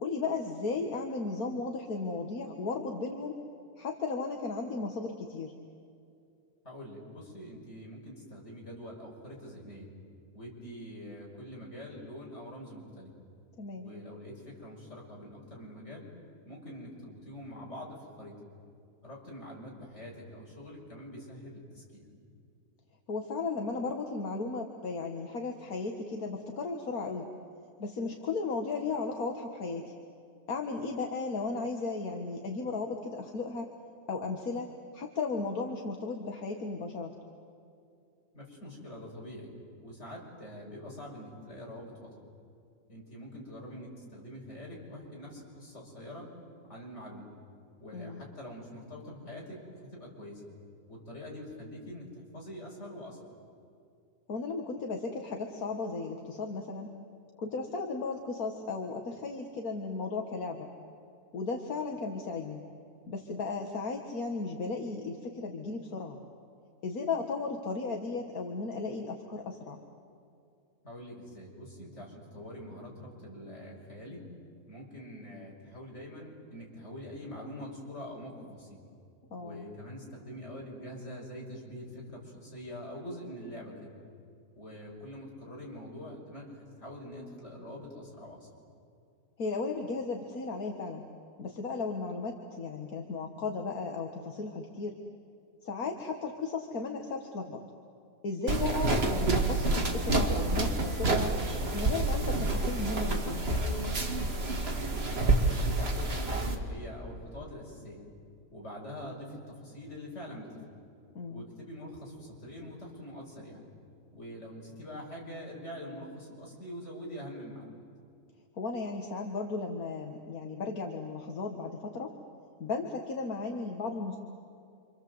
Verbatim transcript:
قُل لي بقى إزاي أعمل نظام واضح للمواضيع وأربط بينهم حتى لو أنا كان عندي مصادر كتير؟ هاقول لِك، بُصّي أنتِ ممكن تستخدمي جدول أو خريطة ذهنية، وادّي كل مجال لون أو رمز مختلف، تمام. ولو لقيتِ فكرة مشتركة بين أكتر من مجال، ممكن إنِّك تربطيهم مع بعض في الخريطة. ربط المعلومات بحياتِك أو شغلِك كمان بيسهّل التذكير. هو فعلًا لمّا أنا باربط المعلومة ب يعني حاجة في حياتي كده بافتكرها بسرعة أوي، بس مش كل المواضيع ليها علاقة واضحة بحياتي. أعمل إيه بقى لو أنا عايزة يعني أجيب روابط كده أخلقها أو أمثلة حتى لو الموضوع مش مرتبط بحياتي مباشرةً؟ ما فيش مشكلة ده طبيعي، وساعات آه، بيبقى صعب إنِّك تلاقي روابط واضحة. أنتِ ممكن تجرّبي إنِّك تستخدمي خيالِك واحكي لنفسِك قصة قصيرة عن المعلومة، إمم. وحتى لو مش مرتبطة بحياتِك هتبقى كويسة، والطريقة دي بتخلّيكِ إنِّك تحفظي أسهل وأسرع. هو أنا لمّا كنت باذاكر حاجات صعبة زي الاقتصاد مثلًا، كنت باستخدم بقى القصص أو أتخيل كده إن الموضوع كلعبة. وده فعلًا كان بيساعدني، بس بقى ساعات يعني مش بالاقي الفكرة بتيجي لي بسرعة، إزاي بقى أطوّر الطريقة ديّة أو إن أنا ألاقي الأفكار أسرع؟ هاقول لِك إزاي، بُصّي أنتِ عشان تطوّري مهارات ربط الخيالي، ممكن آه، تحاولي دايمًا إنِّك تحوّلي أي معلومة لصورة أو موقف بسيط، آه. وكمان استخدمي قوالب جاهزة زي تشبيه الفكرة بشخصية أو جزء من اللعبة كده، وكل ما تكرري الموضوع دماغِك هتتعوّد إن هي تخلق الروابط أسرع وأسرع. هي القوالب الجاهزة بتسهل عليَّ فعلًا، بس بقى لو المعلومات يعني كانت معقدة بقى أو تفاصيلها كتير، ساعات حتى القصص كمان نفسها بتتلخبط، إزاي بقى يعني أبسّط الفكرة أو إن أنا أختصرها من غير ما أنسى تفاصيل مهمة جدًا؟ هاقول لِك واحدة واحدة، هي أول خطوات الأساسية، وبعدها ضيفي التفاصيل اللي فعلًا بتفرق، إمم. واكتبي ملخص في سطرين وتحته نقاط سريعة، ولو نسيتِ بقى حاجة ارجعي للملخص الأصلي وزودي أهم المعلومات. هو أنا يعني ساعات برضه لمّا يعني بارجع للملاحظات بعد فترة، بانسى كده معاني بعض المص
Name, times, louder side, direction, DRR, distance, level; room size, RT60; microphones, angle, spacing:
voice 1, 0.0-3.4 3.8-5.6 13.6-13.9 23.1-27.3 27.8-29.9 30.5-33.7 34.1-37.1 47.9-48.2 54.3-56.9 57.4-60.7 61.3-62.6 63.1-66.2 66.8-69.8 79.3-79.7 89.4-91.1 91.4-94.9 95.6-97.6 98.2-101.4 101.7-103.5 111.2-111.4 118.5-122.1 122.6-124.2, left 4 dB, 75° left, 2 dB, 2.1 m, -35 dB
voice 2, 6.6-9.9 10.3-13.1 13.7-16.1 16.4-18.4 19.0-22.1 38.3-39.5 39.8-42.1 42.9-46.3 46.6-47.3 47.8-50.4 50.9-53.2 70.8-74.2 74.7-78.8 79.4-83.9 84.5-88.5 104.7-108.1 108.5-110.6 111.3-113.6 114.1-117.8, equal, 50° left, -2 dB, 6.2 m, -44 dB
sound 1, 98.5-106.6, right 2 dB, 45° right, 2.3 m, -28 dB
28.0 x 26.5 x 7.9 m, 2.5 s
omnidirectional pair, 1.5 m